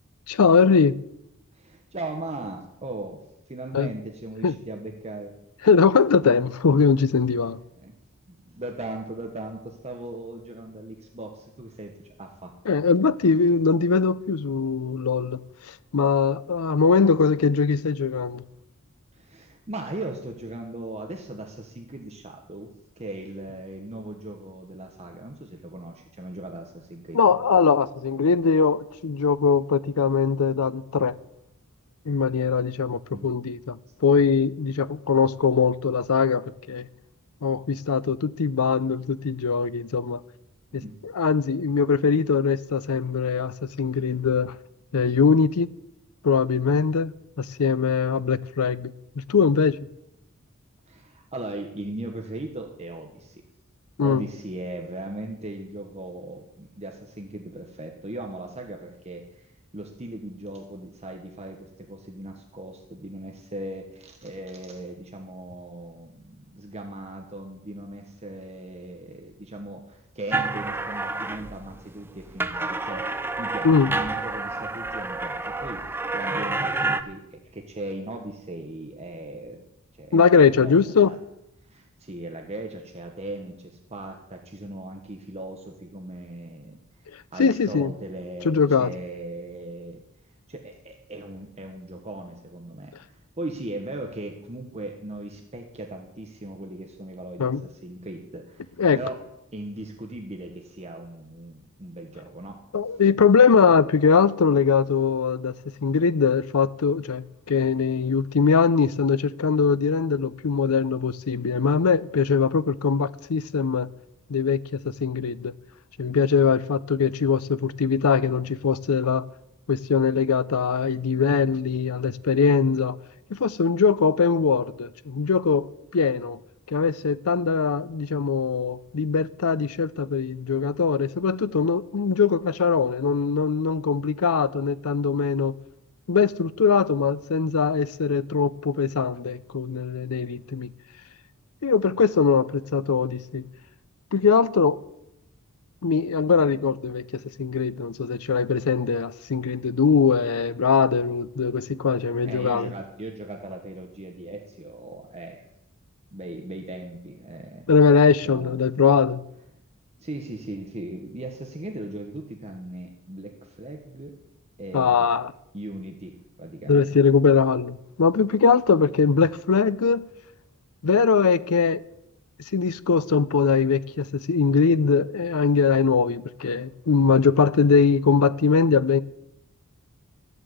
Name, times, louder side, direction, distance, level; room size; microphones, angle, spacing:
voice 1, 0.3-1.0 3.7-3.9 4.4-4.5 5.6-7.6 12.7-15.4 15.7-18.4 27.1-31.2 32.1-36.9 37.4-40.2 40.7-44.5 44.9-45.7 46.2-47.1 47.4-48.9 49.3-49.8 54.0-54.2 73.6-73.9 80.1-81.1 87.4-87.9 88.4-88.9 97.4-97.6 98.8-99.0 102.7-105.5 105.8-113.9 114.3-114.6 115.0-115.5 116.0-119.3 119.7-123.0 123.3-125.7 125.9-126.4 126.7-135.5 136.1-140.7 141.6-143.4 144.1-144.8 145.8-147.1 147.4-152.7 157.7-159.3 164.7-165.3 166.7-170.1 170.8-171.8 172.5-179.0, left 5 dB, 80° left, 0.6 m, -21 dB
voice 2, 1.5-3.2 3.5-5.3 7.8-7.9 8.3-11.9 12.2-12.5 19.1-22.7 23.0-27.4 33.1-33.3 40.7-41.0 50.9-53.4 54.0-59.5 59.7-79.6 80.0-80.8 81.1-81.2 81.7-86.8 87.3-90.0 90.5-98.7 98.9-99.2 99.5-102.6 103.1-103.2 152.2-155.4 156.1-157.7 158.2-158.6 160.0-164.2 164.6-165.1 165.5-167.0, right 1 dB, 30° right, 1.3 m, -38 dB
sound 1, 70.3-71.7 72.2-77.0, right 3 dB, 10° right, 0.7 m, -29 dB
14.0 x 8.2 x 7.9 m
head